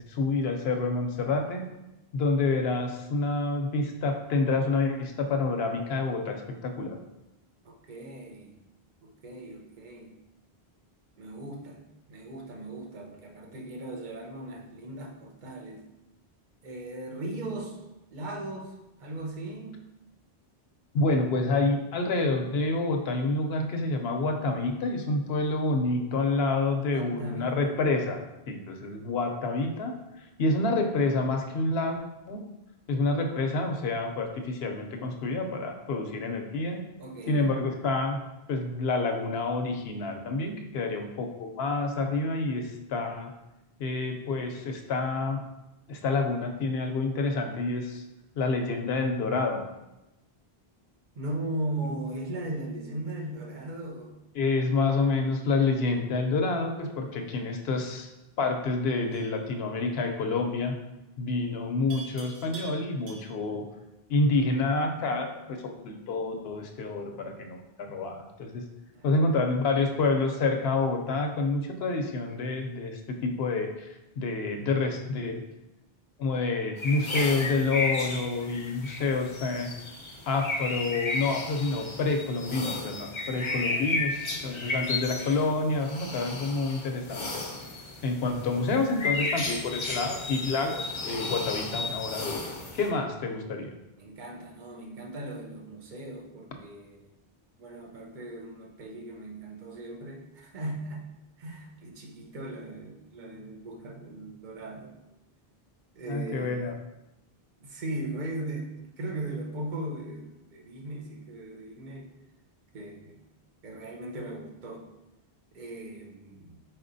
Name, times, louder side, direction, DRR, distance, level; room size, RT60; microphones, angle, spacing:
voice 1, 0.0-1.6 2.1-7.0 20.9-28.2 28.5-30.0 30.4-32.0 32.3-32.4 32.9-36.8 37.3-38.2 38.5-43.3 43.8-45.4 45.9-48.0 48.4-49.6 54.3-58.1 58.4-60.8 61.2-63.6 64.1-68.6 69.0-75.4 76.2-79.7 80.3-87.3 88.0-93.7 106.1-106.7, left 3 dB, 80° left, 4 dB, 0.8 m, -28 dB
voice 2, 7.6-8.6 9.0-10.2 11.2-11.8 12.1-15.9 16.6-19.9 26.8-27.5 37.0-37.5 51.1-54.1 68.9-69.5 83.4-83.7 94.0-97.1 97.6-101.1 101.4-105.0 105.9-106.8 107.6-112.1 112.7-113.2 113.6-114.9 115.5-116.6, right 1 dB, 55° right, 2 dB, 0.8 m, -38 dB
Livestock farm animals working animals, 59.1-59.4 61.9-63.5, right 3 dB, 85° right, 1.2 m, -45 dB
sound 1, 76.8-92.9, left 3 dB, 40° left, 0.5 m, -33 dB
4.5 x 4.3 x 2.6 m, 0.96 s
omnidirectional pair, 1.0 m